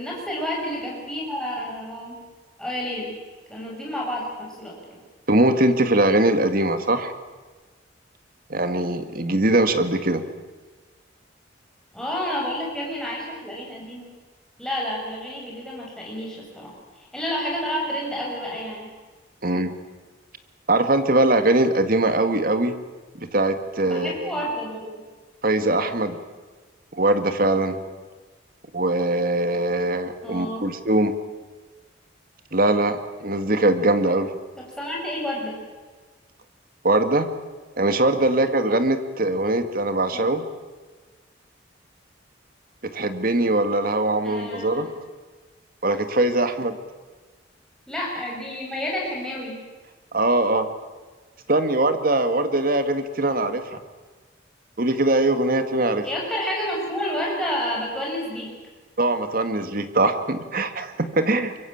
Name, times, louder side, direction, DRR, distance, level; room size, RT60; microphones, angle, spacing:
voice 1, 0.0-2.2 2.6-3.1 3.5-4.8 11.9-14.1 14.6-16.7 17.1-18.9 23.8-24.9 30.2-30.7 34.5-35.6 40.1-40.3 44.2-44.9 47.9-49.6 56.0-58.5, equal, 5° left, -4 dB, 6.2 m, -30 dB
voice 2, 5.3-7.1 8.5-10.2 19.4-19.7 20.7-22.7 23.1-24.3 25.4-26.2 26.9-27.8 28.7-31.1 32.5-34.3 36.8-37.3 37.8-40.4 42.8-44.9 45.8-46.8 50.1-50.7 51.5-53.6 54.8-56.1 59.0-61.5, right 2 dB, 50° right, 9 dB, 1.9 m, -21 dB
24.0 x 23.5 x 8.8 m, 1.3 s
head